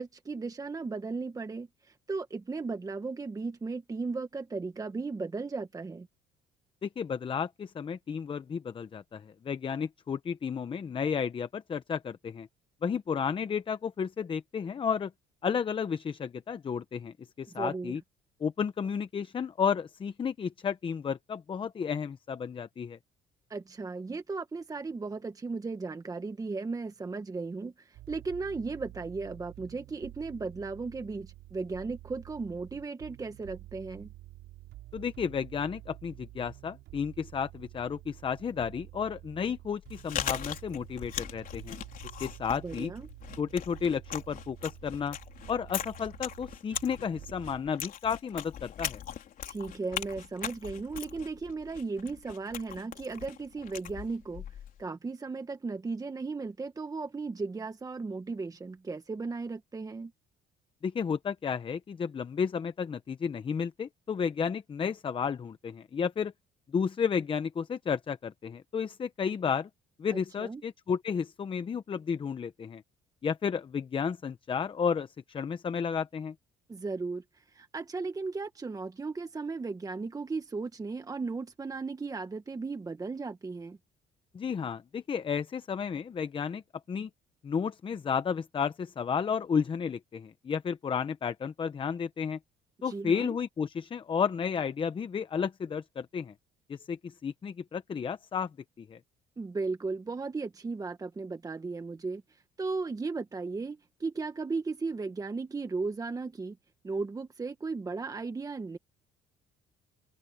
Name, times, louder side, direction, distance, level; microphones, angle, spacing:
voice 1, 0.0-6.1 17.5-18.0 23.5-34.1 42.6-43.1 49.5-54.4 54.8-60.1 70.4-70.6 76.7-83.8 92.8-93.4 99.4-106.6 106.8-108.8, right 4 dB, 20° right, 1.4 m, -36 dB
voice 2, 6.8-12.5 12.8-15.1 15.4-18.0 18.4-23.0 34.9-41.8 42.2-42.9 43.4-45.2 45.5-49.0 60.8-66.3 66.7-69.7 70.0-72.8 73.2-76.3 84.3-86.6 86.9-87.1 87.4-92.4 92.8-96.3 96.7-98.5 98.8-99.0, left 6 dB, 30° left, 0.8 m, -32 dB
sound 1, 27.9-47.6, right 16 dB, 85° right, 5.5 m, -49 dB
Chewing mastication, 39.7-54.8, left 9 dB, 55° left, 4.1 m, -40 dB
cardioid pair, 110°, 17 cm